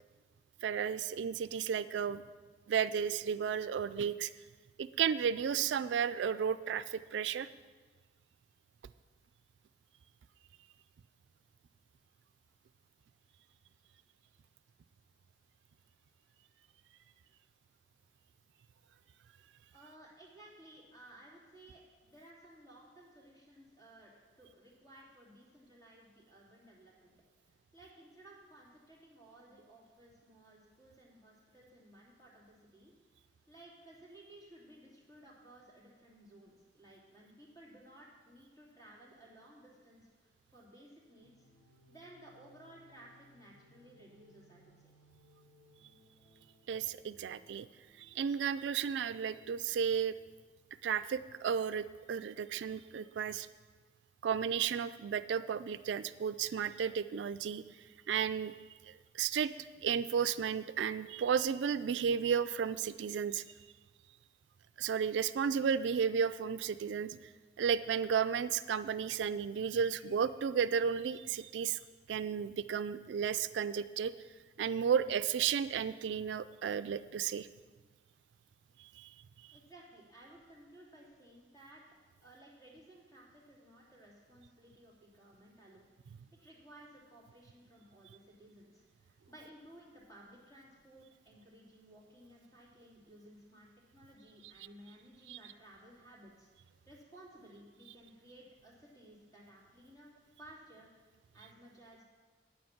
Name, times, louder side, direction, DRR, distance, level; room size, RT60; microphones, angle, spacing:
voice 1, 0.6-2.2 2.7-4.3 4.8-7.5 46.7-47.7 48.0-50.2 50.8-53.5 54.2-57.6 58.1-58.6 58.9-59.5 59.8-63.4 64.8-67.3 67.6-71.8 72.1-74.1 74.6-77.5 78.8-79.1 95.3-95.4, right 7 dB, 85° right, 14 dB, 0.3 m, -33 dB
voice 2, 19.7-27.1 27.7-32.9 33.5-41.5 41.9-44.9 79.5-81.8 82.2-93.7 93.9-102.0, right 1 dB, 20° left, -5 dB, 2.8 m, -57 dB
sound 1, 41.2-50.3, equal, 55° left, 2.2 m, -66 dB
9.4 x 7.7 x 5.8 m, 1.4 s
head